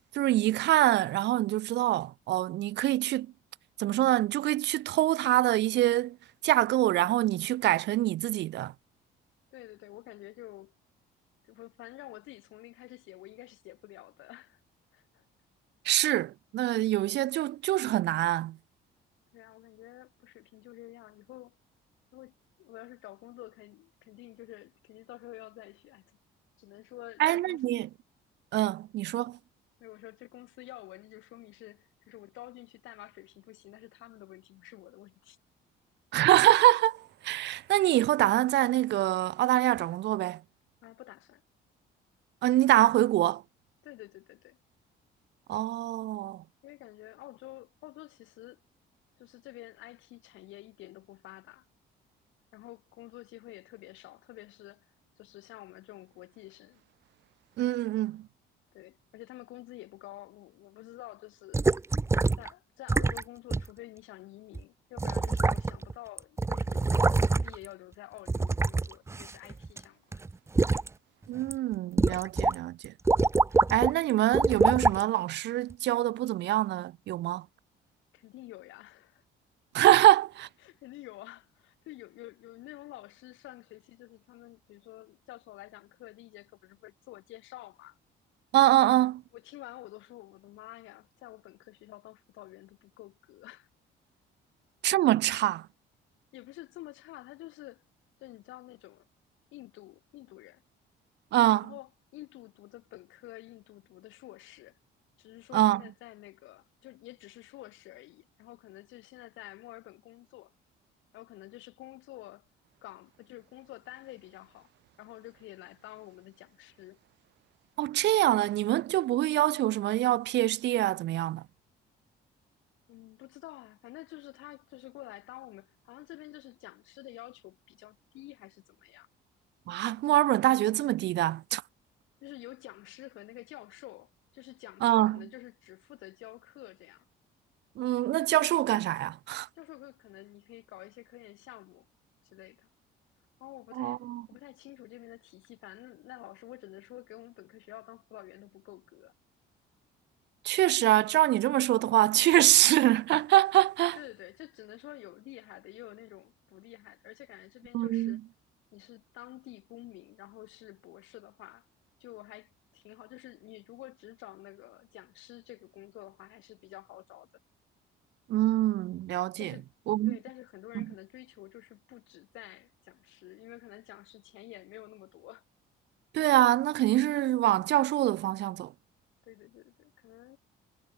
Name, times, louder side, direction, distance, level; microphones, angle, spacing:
voice 1, 0.1-3.3 3.8-6.2 6.4-8.7 15.8-18.6 27.2-27.9 28.5-29.4 36.1-40.4 42.4-43.4 45.5-46.4 57.6-58.3 71.3-72.9 73.7-77.5 79.7-80.5 88.5-89.1 94.8-95.7 101.3-101.7 105.5-105.8 117.8-121.4 129.7-131.6 134.8-135.2 137.8-139.5 143.8-144.2 150.4-154.0 157.7-158.2 168.3-169.5 169.9-170.2 170.8-170.9 176.1-178.7, right 15 dB, 65° right, 0.6 m, -25 dB
voice 2, 9.5-10.7 11.4-14.6 14.9-15.2 19.3-21.5 22.1-26.2 26.6-27.9 29.8-35.4 40.8-41.4 43.8-44.6 46.6-48.6 49.2-51.7 52.5-54.9 55.2-56.8 58.7-61.6 62.4-70.2 78.1-79.2 80.0-80.1 80.6-88.0 88.7-88.9 89.3-93.7 96.3-97.8 98.2-99.1 99.5-100.6 101.5-104.8 105.2-110.5 111.1-112.4 112.8-114.7 115.0-117.0 122.9-129.1 132.2-137.0 139.5-141.9 142.2-142.7 143.4-144.0 144.3-149.1 154.0-158.2 158.7-161.7 162.0-167.3 169.4-169.7 170.1-175.4 179.2-180.4, left 17 dB, 85° left, 3.2 m, -49 dB
sound 1, 61.5-62.5 62.9-63.2 63.5-63.7 64.6-64.7 65.0-65.9 66.2-67.7 68.3-69.8 70.1-70.9 71.4-71.5 72.0-72.6 72.8-73.9 74.3-75.0 75.7-75.8, right 3 dB, 15° right, 0.7 m, -25 dB
cardioid pair, 120°, 19 cm